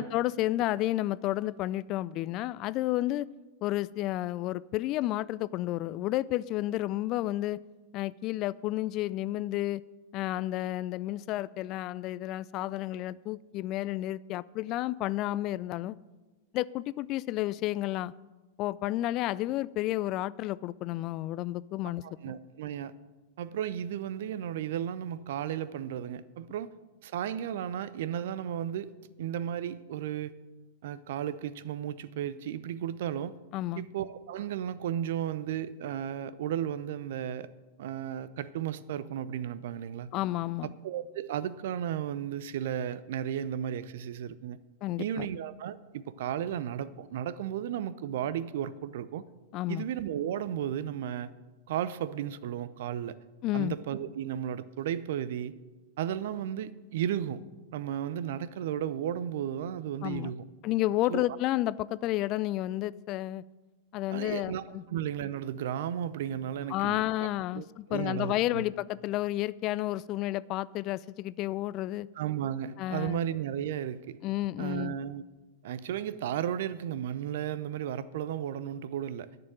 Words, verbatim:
அதோட சேர்ந்து அதையும் நம்ம தொடர்ந்து பண்ணிட்டோம் அப்டின்னா, அது வந்து ஒரு ஸ் அ ஒரு பெரிய மாற்றத்த கொண்டு வரும். உடற்பயிற்சி வந்து ரொம்ப வந்து அ கீழ குனிஞ்சு, நிமிந்து அ அந்த அந்த மின்சாரத்த எல்லாம் அந்த இதெல்லாம் சாதனங்களெல்லாம் தூக்கி மேல நிறுத்தி அப்படிலாம் பண்ணாம இருந்தாலும், இந்த குட்டி, குட்டி சில விஷயங்கள்லாம் ஓ பண்ணாலே அதுவே ஒரு பெரிய ஒரு ஆற்றல குடுக்கும் நம்ம உடம்புக்கும், ஆமாங்க. மனசுக்கும். உண்மையா. அப்புறம் இது வந்து என்னோட இதெல்லாம் நம்ம காலையில பண்றதுங்க. அப்புறம் சாயங்காலம் ஆனா என்னதான் நம்ம வந்து இந்த மாரி ஒரு அ காலுக்கு சும்மா மூச்சு பயிற்சி இப்படி குடுத்தாலும், ஆமா. இப்போ ஆண்கள்லாம் கொஞ்சம் வந்து அ உடல் வந்து அந்த அ கட்டுமஸ்தா இருக்கணும் அப்படின்னு நெனைப்பாங்க இல்லைங்களா? ஆமாமா. அப்போ வந்து அதுக்கான வந்து சில நெறைய இந்த மாரி எக்ஸர்சைஸ் இருக்குங்க. கண்டிப்பா. ஈவினிங் ஆனா இப்போ காலையில நடப்போம். நடக்கும்போது நமக்கு பாடிக்கு ஒர்க் அவுட் இருக்கும். ஆமா. இதுவே நம்ம ஓடம்போது நம்ம கால்ஃப் அப்படின்னு சொல்லுவோம் கால்ல. அந்த ம். பகுதி, நம்மளோட துடைப்பகுதி அதெல்லாம் வந்து இறுகும். நம்ம வந்து நடக்கிறத விட ஓடும்போது தான் அது வந்து ஆமா. இறுகும். நீங்க ஸோ ஓடுறதுக்குலாம் அந்த பக்கத்துல இடம் நீங்க வந்து ச அத அ வந்து நான் தான் சொன்னேன் இல்லைங்களா, என்னோடது கிராமம் அப்படிங்கிறனால ஆ எனக்கு பக்கத்துல சூப்பருங்க. தண்ணி அந்த எல்லாம் இருக்கும். வயல்வெளி பக்கத்துல ஒரு இயற்கையான ஒரு சூழ்நிலை பார்த்து ரசிச்சுக்கிட்டே ஓடுறது. ஆமாங்க. ஆ. அது மாரி நெறைய இருக்கு. ம், ஆ ம். ஆக்சுவலா இங்க தார் ரோடே இருக்குங்க. மண்ல அந்த மாரி வரப்புல தான் ஓடணுன்ட்டு கூட இல்ல.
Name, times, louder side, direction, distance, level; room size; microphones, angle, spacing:
voice 1, 0.0-3.3 3.6-7.6 7.9-9.8 10.1-16.0 16.5-18.1 18.6-22.0 33.5-33.8 40.1-40.7 44.8-45.3 49.5-49.9 53.4-53.7 60.0-60.3 60.6-63.4 63.9-64.8 66.7-67.6 67.9-72.1 72.8-73.2 74.2-74.9, left 15 dB, 40° left, 0.3 m, -31 dB
voice 2, 22.0-22.9 23.4-26.7 27.0-30.3 30.8-33.4 33.8-37.5 37.8-40.1 40.6-44.6 45.0-49.2 49.7-51.3 51.7-53.2 53.5-55.5 56.0-57.4 57.7-60.5 61.1-61.4 64.1-64.6 64.9-67.0 67.5-68.6 72.2-74.2 74.6-75.2 75.6-79.3, right 10 dB, 60° right, 0.6 m, -34 dB
11.0 x 6.7 x 8.9 m
figure-of-eight pair, 95°, 0 cm